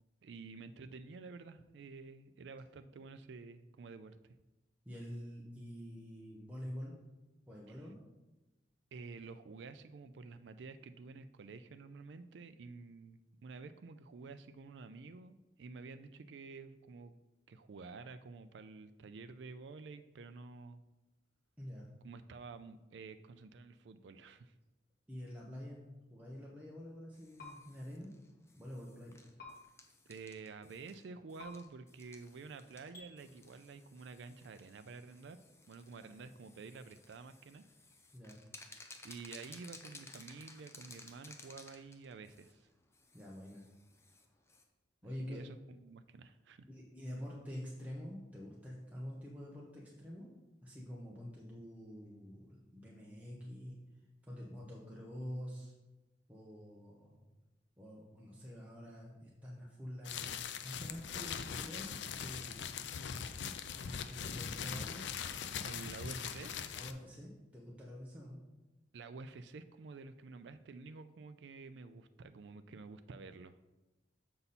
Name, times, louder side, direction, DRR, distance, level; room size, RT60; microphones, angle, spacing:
voice 1, 0.2-4.3 7.7-7.8 8.9-17.2 17.5-20.8 22.0-24.5 30.1-35.4 35.7-37.6 39.0-42.7 45.2-46.6 65.6-66.6 68.9-73.6, right 4 dB, 75° right, 10 dB, 0.4 m, -50 dB
voice 2, 4.8-7.0 7.5-8.0 21.6-21.9 25.1-28.1 28.5-29.2 36.0-36.1 38.1-38.4 43.1-43.6 45.0-45.4 46.7-50.3 50.6-53.8 54.2-55.7 56.3-57.2 57.8-62.8 64.1-65.3 66.7-68.4, equal, 10° right, -4 dB, 1.0 m, -47 dB
sound 1, 27.1-44.6, left 3 dB, 15° left, 0.7 m, -58 dB
sound 2, 27.4-27.5 29.4-29.5 31.4-31.5 32.9-33.1, left 3 dB, 60° left, 2.5 m, -49 dB
sound 3, 60.0-66.9, left 7 dB, 80° left, 0.4 m, -41 dB
6.9 x 5.5 x 4.1 m, 1.1 s
head